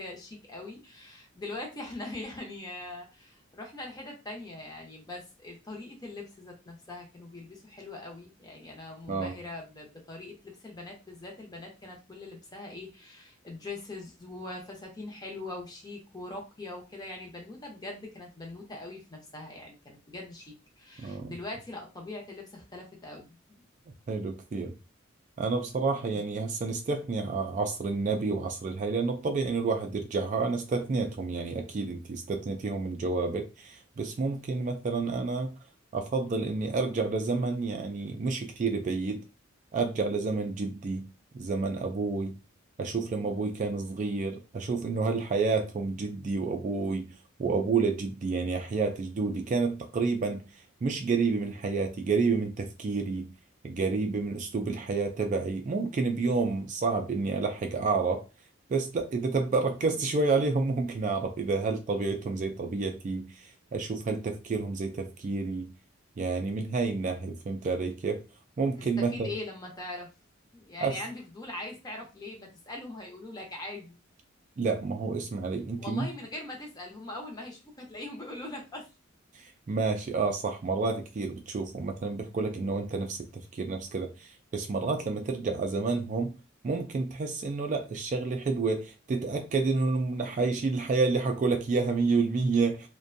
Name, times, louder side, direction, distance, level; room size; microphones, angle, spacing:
voice 1, 0.0-23.6 26.1-26.2 68.8-70.1 70.5-74.0 75.8-78.9, left 2 dB, 20° left, 0.7 m, -42 dB
voice 2, 21.0-21.3 24.1-24.7 25.4-35.5 35.9-39.2 39.7-41.0 41.3-42.3 42.8-47.1 47.4-50.5 50.8-53.3 53.6-58.2 58.7-65.7 66.2-68.2 68.6-69.3 70.8-71.0 74.6-76.1 79.3-86.3 86.6-92.9, right 4 dB, 40° right, 0.3 m, -29 dB
2.5 x 2.2 x 2.5 m
head